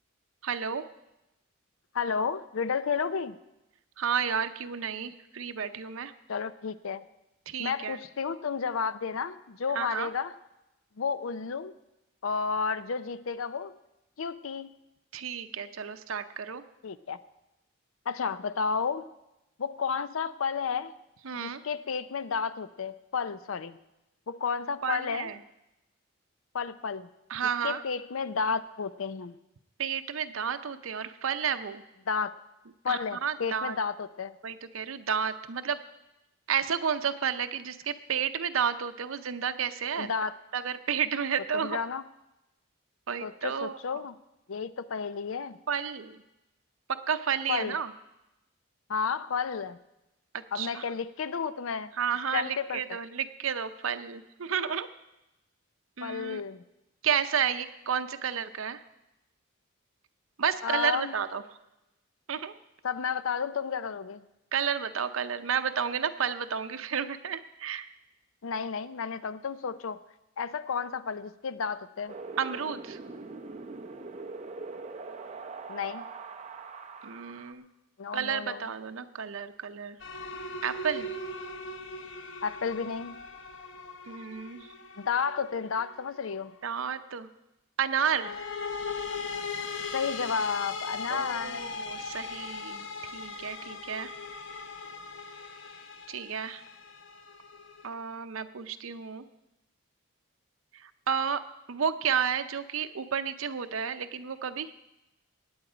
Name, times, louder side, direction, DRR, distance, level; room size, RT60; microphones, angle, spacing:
voice 1, 0.4-0.8 4.0-6.1 7.5-8.0 9.7-10.1 15.1-16.6 21.2-21.6 24.8-25.4 27.3-27.8 29.8-31.8 32.9-33.7 34.4-35.8 36.5-40.1 40.5-41.8 43.1-44.0 45.7-46.2 46.9-47.9 50.3-50.8 52.0-54.9 56.0-56.4 57.0-58.8 60.4-61.4 62.3-62.5 64.5-67.9 72.4-73.0 77.0-77.6 78.1-80.0 80.6-81.1 84.1-84.7 86.6-87.3 87.8-88.4 91.1-92.9 93.1-94.1 96.1-96.6 97.8-99.3 100.7-104.7, right 7 dB, 80° right, 9 dB, 0.6 m, -31 dB
voice 2, 1.9-3.4 6.3-7.0 7.6-10.3 11.0-11.7 12.2-13.8 14.2-14.7 16.8-17.2 18.1-19.0 19.6-20.9 21.4-23.8 24.3-25.3 26.5-27.1 27.6-29.4 32.1-32.3 32.8-34.3 40.0-40.3 41.5-42.0 43.2-44.1 44.5-45.6 47.5-47.7 48.9-49.8 50.5-51.9 52.3-53.0 56.0-56.6 60.6-61.1 62.8-64.2 68.4-70.0 70.4-72.2 75.7-76.1 78.0-78.6 82.4-83.1 85.0-86.5 89.9-91.8, left 6 dB, 80° left, 15 dB, 0.5 m, -32 dB
Wind, 72.1-77.5, right 3 dB, 35° right, 0.7 m, -42 dB
sound 1, 80.0-86.5 88.0-97.9, left 3 dB, 60° left, 1.0 m, -39 dB
18.5 x 8.8 x 5.0 m, 0.94 s
head